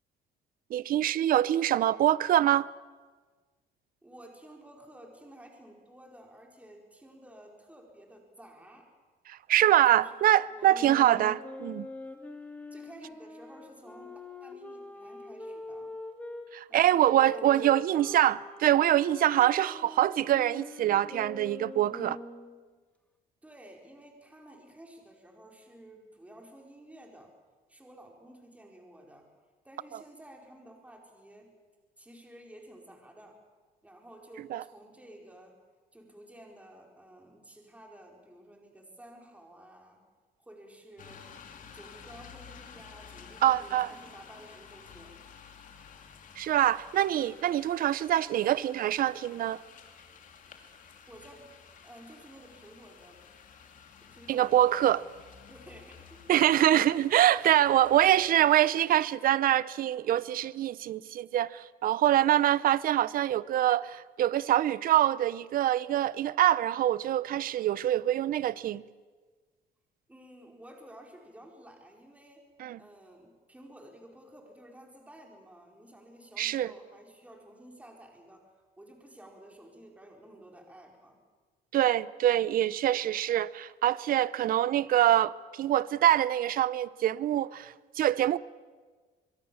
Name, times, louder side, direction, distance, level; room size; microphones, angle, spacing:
voice 1, 0.7-2.7 9.3-11.9 16.5-22.2 34.5-34.6 43.4-43.9 46.4-49.6 54.3-55.0 56.3-68.8 72.6-72.8 76.4-76.7 81.7-88.4, right 12 dB, 55° right, 0.7 m, -25 dB
voice 2, 4.0-8.9 9.9-10.9 12.7-15.9 16.7-18.1 23.4-27.3 27.7-29.3 29.6-31.5 32.0-33.4 33.8-35.6 35.9-40.0 40.4-41.3 41.7-45.2 51.1-51.5 51.8-53.2 54.0-54.8 55.5-56.2 70.1-72.4 72.8-81.2, right 1 dB, 10° right, 4.7 m, -52 dB
sound 1, 10.6-16.4 17.1-22.6, left 2 dB, 10° left, 2.4 m, -44 dB
sound 2, 41.0-58.2, left 6 dB, 50° left, 3.1 m, -52 dB
24.0 x 23.0 x 7.2 m
cardioid pair, 110°, 17 cm